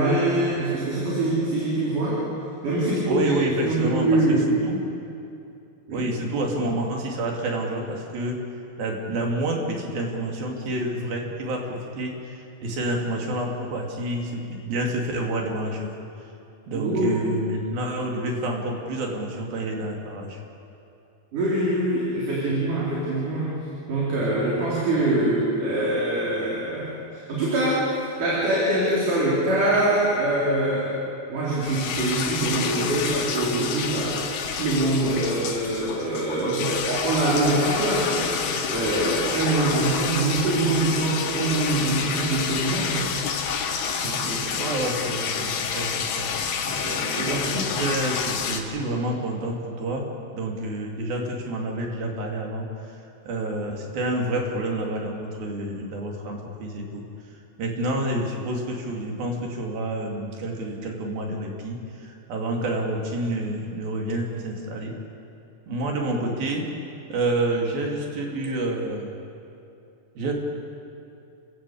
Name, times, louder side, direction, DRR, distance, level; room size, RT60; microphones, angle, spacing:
voice 1, 0.0-2.2 2.6-3.2 3.6-4.5 5.9-6.0 16.7-17.1 21.3-23.5 23.9-27.8 28.2-31.0 31.3-34.2 34.6-38.3 38.7-43.1 44.0-44.6 46.7-47.4 47.8-48.0, right 2 dB, 60° right, -7 dB, 5.7 m, -24 dB
voice 2, 3.0-4.8 5.9-8.4 8.8-15.9 16.7-20.4 44.5-46.3 47.2-50.1 50.3-52.7 53.3-57.0 57.6-65.0 65.7-66.7 67.1-69.2 70.2-70.3, right 1 dB, 75° right, 0 dB, 4.6 m, -28 dB
sound 1, 31.6-48.6, left 6 dB, 80° left, 3.4 m, -29 dB
29.5 x 14.5 x 8.6 m, 2.7 s
omnidirectional pair, 4.2 m